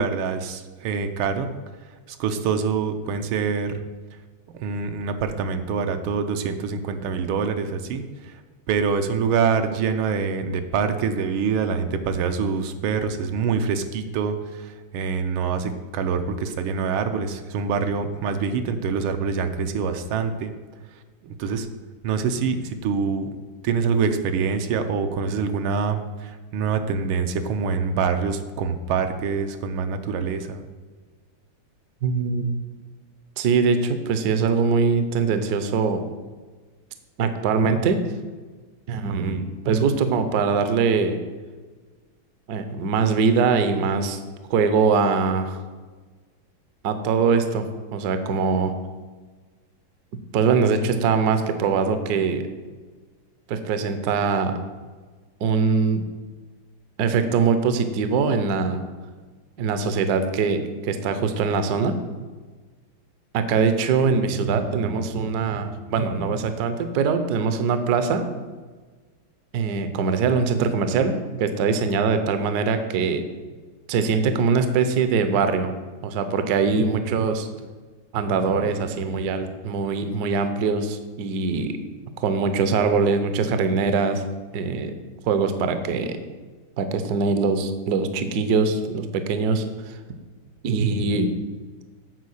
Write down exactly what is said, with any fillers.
La verdad es eh, caro, es costoso, pueden ser un, un apartamento barato, doscientos cincuenta mil dólares, así, pero es un lugar lleno de, de parques, de vida, la gente pasea sus perros, es muy fresquito, eh, no hace calor porque está lleno de árboles, es un barrio más viejito, entonces los árboles ya han crecido bastante. Entonces, no sé si, si tú tienes algo de experiencia o conoces alguna nueva tendencia como en barrios con parques, con más naturaleza. Mm, Sí, de hecho, pues sí es algo muy tendencioso actualmente. Am, pues justo como para darle eh, más vida y más juego a, a todo esto. O sea, como, pues bueno, de hecho está más que probado que pues presenta un efecto muy positivo en la, en la sociedad que, que está justo en la zona. Acá, de hecho, en mi ciudad tenemos una, bueno, no exactamente, pero tenemos una plaza eh, comercial, un centro comercial, que está diseñada de tal manera que se siente como una especie de barrio. O sea, porque hay muchos andadores así muy, al- muy, muy amplios y con muchos árboles, muchas jardineras, eh, juegos para que, para que estén ahí los, los chiquillos, los pequeños. Y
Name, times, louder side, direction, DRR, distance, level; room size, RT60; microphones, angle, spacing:
voice 1, 0.0-1.5 2.1-3.8 4.5-8.0 8.7-20.5 21.2-21.7 22.0-23.3 23.6-30.6, right 5 dB, 80° right, 7 dB, 1.5 m, -25 dB
voice 2, 32.0-32.5 33.4-36.0 37.2-38.0 38.9-41.2 42.5-44.2 44.5-45.6 46.8-48.7 50.3-52.4 53.5-54.6 55.4-56.0 57.0-58.8 59.6-62.0 63.3-68.3 69.5-73.3 73.9-75.7 76.0-77.5 78.1-81.8 82.2-84.2 84.5-84.9 85.2-86.2 86.8-90.0 90.6-91.3, right 5 dB, 65° right, 9 dB, 1.0 m, -22 dB
8.3 x 4.6 x 6.4 m, 1.4 s
omnidirectional pair, 2.3 m